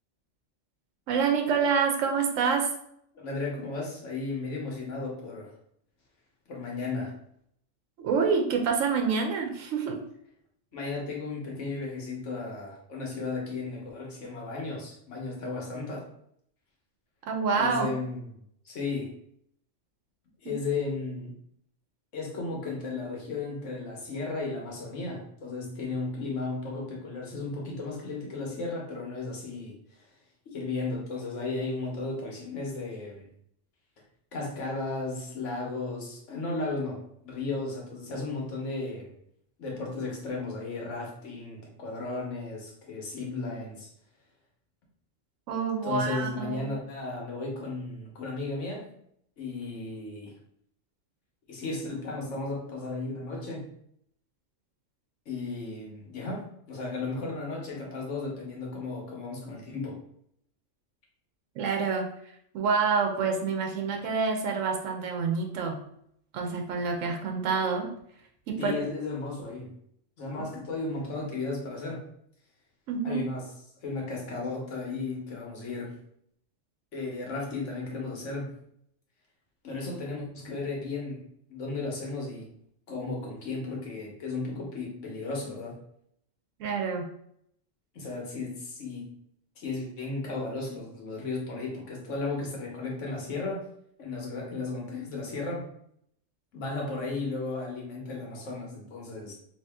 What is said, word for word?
Hola Nicolás, ¿cómo estás? Hola Andrea, ¿cómo vas? Ahí medio emocionado por, por mañana. Uy, ¿qué pasa mañana? Mañana tengo un pequeño viajecito a una ciudad aquí en Ecuador que se llama Baños, Baños de Agua Santa. Ah, Es, wow. em, sí, es, em, es como que entre la región entre la sierra y la Amazonía. Entonces tiene un clima un poco peculiar. Sí, es un poquito más caliente que la sierra, pero no es así hirviendo. Entonces ahí hay un montón de atracciones de cascadas, lagos, eh, no lagos, no, ríos, entonces se hace un montón de deportes extremos ahí, rafting, que cuadrones, que ziplines. Oh, Entonces wow. mañana ah, me voy con, con una amiga mía y, y sí, ese es el plan, nos vamos a pasar ahí una noche y ya, o sea, que a lo mejor una noche, capaz dos, dependiendo cómo, cómo vamos con el tiempo. Claro. Wow, pues me imagino que debe ser bastante bonito. O sea, con lo que has contado. Y Sí, es, por... es hermoso ahí. O sea, más que todo hay un montón de actividades para hacer. Hay Ujú. unas, hay una cascadota ahí que vamos a ir. Eh, rafting también queremos hacer, pero eso tenemos que ver bien dónde lo hacemos y cómo, con quién, porque es un poco pi- peligroso, ¿verdad? Claro. O sea, si, si, si es bien caudaloso los, los ríos por ahí, porque es todo el agua que se recolecta en la sierra, en las, gra- en las montañas de la sierra, baja por ahí y luego alimenta el Amazonas. Entonces,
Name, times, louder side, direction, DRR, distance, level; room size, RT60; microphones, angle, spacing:
voice 1, 1.1-2.7 8.0-10.0 17.3-17.9 45.5-46.8 61.6-62.1 62.5-65.8 66.3-67.9 68.5-68.8 70.4-70.5 72.9-73.2 86.6-87.1, right 5 dB, 90° right, 3 dB, 1.0 m, -27 dB
voice 2, 3.1-5.5 6.5-7.2 10.7-16.1 17.5-19.1 20.4-21.3 22.1-30.1 30.5-33.3 34.3-39.1 39.6-43.9 45.8-48.9 49.4-50.3 51.5-53.6 55.3-60.0 68.6-69.7 70.2-72.0 73.0-73.5 73.8-76.0 76.9-78.6 79.6-81.2 81.5-82.5 82.9-85.8 87.9-89.1 89.6-93.6 94.0-95.7 96.5-99.3, left 3 dB, 75° left, -1 dB, 1.3 m, -35 dB
2.9 x 2.8 x 3.4 m, 0.70 s
omnidirectional pair, 1.3 m